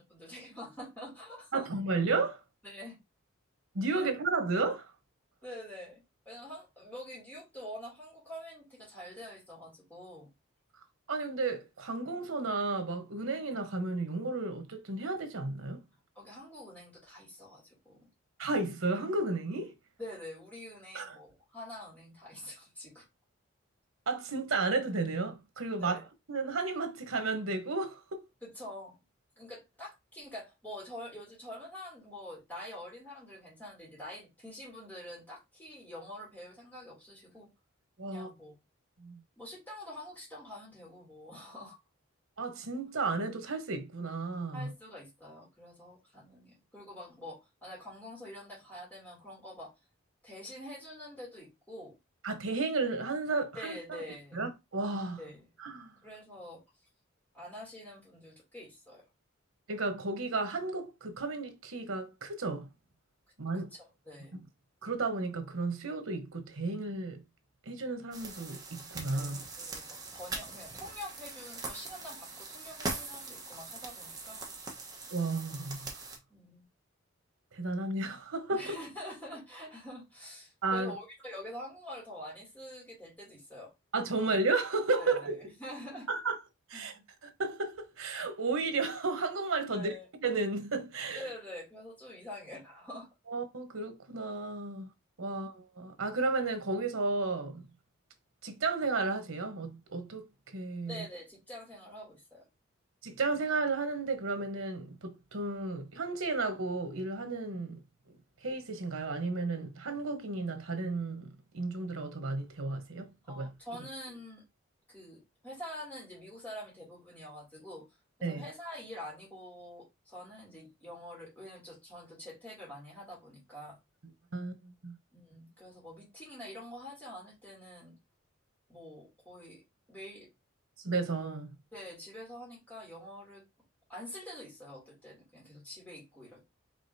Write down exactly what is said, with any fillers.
분들 되게 많아요. 아, 정말요? 네. 뉴욕에 살아도요? 네네. 왜냐면 한, 여기 뉴욕도 워낙 한국 커뮤니티가 잘 되어 있어가지고. 아니 근데 관공서나 막 은행이나 가면은 영어를 어쨌든 해야 되지 않나요? 여기 한국은행도 다 있어가지고. 다 있어요? 한국은행이? 네네. 우리은행, 뭐 하나은행 다 있어가지고. 아 진짜 안 해도 되네요? 그리고 네. 마트는 한인마트 가면 되고. 그쵸. 그러니까 딱히 그러니까 뭐 저, 요즘 젊은 사람 뭐 나이 어린 사람들은 괜찮은데 이제 나이 드신 분들은 딱히 영어를 배울 생각이 없으시고 와. 그냥 뭐 뭐 식당도 한국 식당 가면 되고 뭐 아 진짜 안 해도 살 수 할 있구나. 수가 있어요. 그래서 가능해요. 그리고 막 뭐 만약 관공서 이런 데 가야 되면 그런 거 막 대신 해주는 데도 있고. 아 대행을 하는 사람 하는 사람도 네네. 있어요? 와. 네. 그래서 안 하시는 분들도 꽤 있어요. 그러니까 거기가 한국 그 커뮤니티가 크죠? 그, 많 그쵸. 네. 그러다 보니까 그런 수요도 있고 대행을 해주는 사람도 있구나. 그 막 번역 그냥 통역해주는 거 시간당 받고 통역해주는 사람도 있고 막 하다 보니까. 와. 음. 대단하네요. 그래서 아, 오히려 여기서 한국말을 더 많이 쓰게 될 때도 있어요. 아 정말요? 네네. 오히려 한국말이 더 네. 느리게는. 네네. 그래서 좀 이상해요. 어, 그렇구나. 와. 아, 그러면은 거기서 직장 생활을 하세요? 어, 어떻게 네네. 직장 생활 하고 있어요. 직장 생활을 하는데 그러면은 보통 현지인하고 일을 하는 케이스신가요? 아니면은 한국인이나 다른 인종들하고 더 많이 대화하세요? 아, 뭐야? 어, 저는 그 회사는 이제 미국 사람이 대부분이어가지고 그래서 네. 회사 일 아니고서는 이제 영어를 왜냐면 저, 저는 또 재택을 많이 하다 보니까 아, 음 그래서 뭐 미팅이나 이런 거 하지 않을 때는 뭐 거의 매일 집에서. 네 집에서 하니까 영어를 안 쓸 때도 있어요. 어떨 때는 그냥 계속 집에 있고 이럴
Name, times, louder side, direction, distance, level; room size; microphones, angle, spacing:
voice 1, 0.0-1.7 2.6-3.0 3.9-4.1 5.4-10.3 16.1-18.0 20.0-23.0 25.8-26.1 28.4-29.0 29.4-37.5 38.1-38.6 39.4-41.8 44.5-49.7 50.2-51.9 53.5-54.4 55.2-55.5 56.0-56.6 57.3-59.0 63.7-64.3 69.1-74.5 76.3-76.6 78.5-83.7 84.2-84.3 85.0-86.1 86.7-87.0 89.7-90.1 91.2-93.1 100.9-102.4 113.3-114.4 114.9-117.9 118.2-123.8 125.1-128.0 128.7-129.6 129.9-130.3 131.7-133.4 133.9-136.4, left 1 dB, 10° left, 2.7 m, -46 dB
voice 2, 1.5-2.4 3.7-4.9 11.1-15.8 18.4-19.8 20.9-21.2 24.1-26.0 26.3-28.2 38.0-38.3 39.0-39.2 42.4-44.7 52.2-54.0 54.3-55.2 55.6-55.9 59.7-62.7 63.4-63.7 64.8-67.2 67.7-69.4 75.1-76.0 77.5-78.8 80.6-80.9 83.9-85.4 86.1-86.4 86.7-86.9 87.2-89.9 90.2-91.2 93.3-94.9 95.2-97.7 98.4-100.3 100.5-101.0 103.0-107.8 108.4-113.1 113.3-113.5 118.2-118.5 124.3-125.0 130.8-131.5, right 3 dB, 85° right, 1.0 m, -33 dB
sound 1, 68.1-76.2, right 3 dB, 20° right, 1.0 m, -42 dB
4.9 x 3.8 x 2.7 m
head